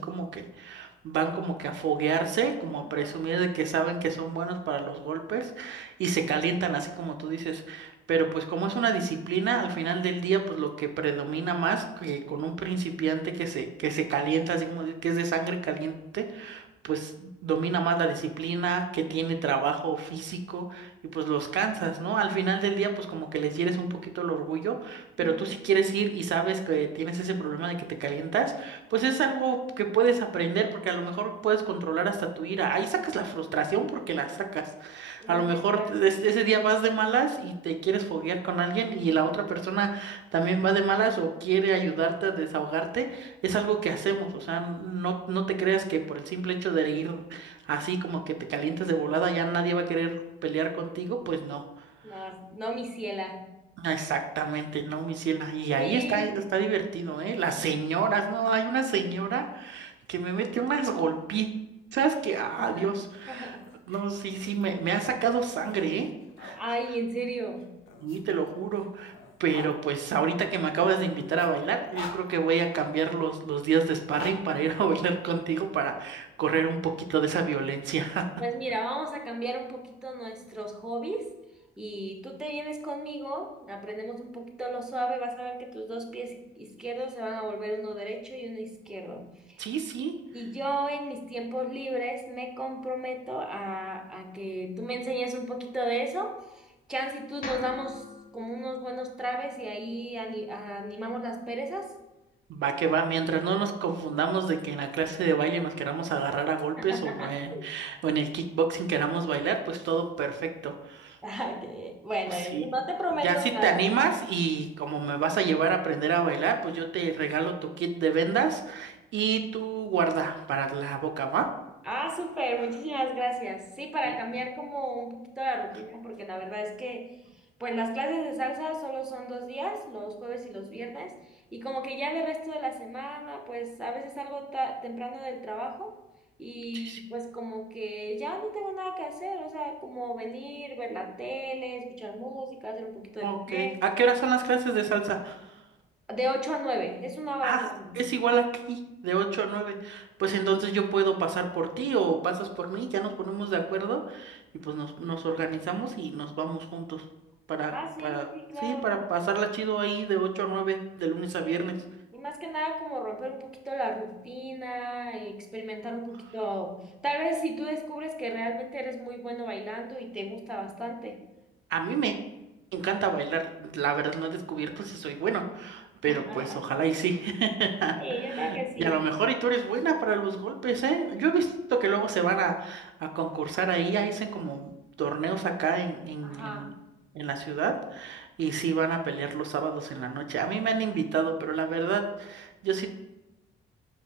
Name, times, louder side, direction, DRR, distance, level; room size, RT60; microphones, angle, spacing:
voice 1, 0.0-52.2 53.8-61.5 61.9-63.6 63.9-66.1 66.4-66.6 68.0-69.1 69.4-78.3 89.6-90.2 102.5-111.2 112.5-112.6 113.2-121.5 124.1-124.2 136.7-137.0 143.2-145.5 147.4-147.7 148.0-157.0 157.5-157.7 158.0-158.3 158.6-161.7 171.7-172.1 172.7-184.7 185.0-186.7 187.1-192.9, right 6 dB, 65° right, 5 dB, 0.4 m, -28 dB
voice 2, 25.2-25.6 35.2-36.0 52.0-53.4 55.8-56.3 62.6-63.0 63.3-63.6 66.5-67.7 78.4-81.3 81.8-89.7 90.3-98.0 98.3-101.9 106.8-107.6 111.2-113.9 121.8-127.1 127.6-136.0 136.4-143.7 146.1-148.0 157.7-158.9 161.4-161.7 162.1-171.2 176.1-176.7 178.0-179.0 186.2-186.7, right 1 dB, 5° right, 3 dB, 0.6 m, -34 dB
sound 1, 61.9-66.6 67.6-69.8 70.7-73.0 73.8-75.5, left 5 dB, 85° left, 0.5 m, -45 dB
sound 2, 97.4-101.6, left 2 dB, 45° left, 0.7 m, -46 dB
5.1 x 2.3 x 3.4 m, 0.99 s
cardioid pair, 90°, 20 cm